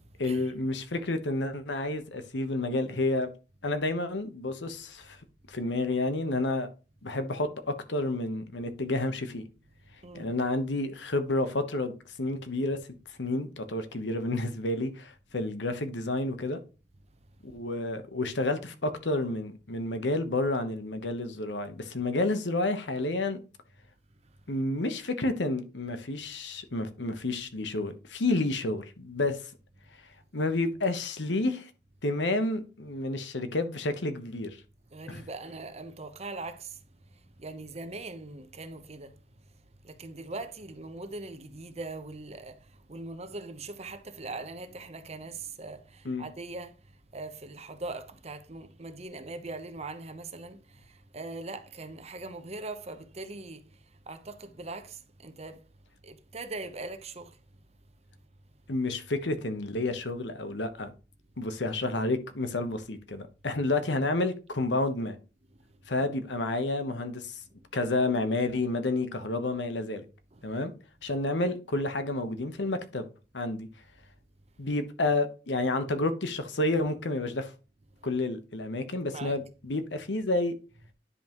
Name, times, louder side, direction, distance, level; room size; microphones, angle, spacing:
voice 1, 0.2-3.3 3.6-5.2 5.5-6.7 7.0-9.4 10.1-11.9 12.2-12.8 13.2-16.6 17.4-23.4 24.5-29.5 30.3-31.7 32.0-34.6 35.1-35.2 46.0-46.2 58.7-60.9 61.4-65.2 65.9-67.4 67.7-70.0 70.4-70.7 71.0-73.0 73.3-73.7 74.6-77.5 78.0-80.5, left 2 dB, 80° left, 1.1 m, -30 dB
voice 2, 10.0-10.3 34.9-36.8 37.4-39.1 39.8-42.6 42.9-46.7 47.1-53.6 54.1-55.6 56.0-57.4 66.0-66.1 70.3-70.4 79.1-79.4, right 2 dB, 35° right, 0.9 m, -41 dB
9.9 x 5.4 x 3.0 m
head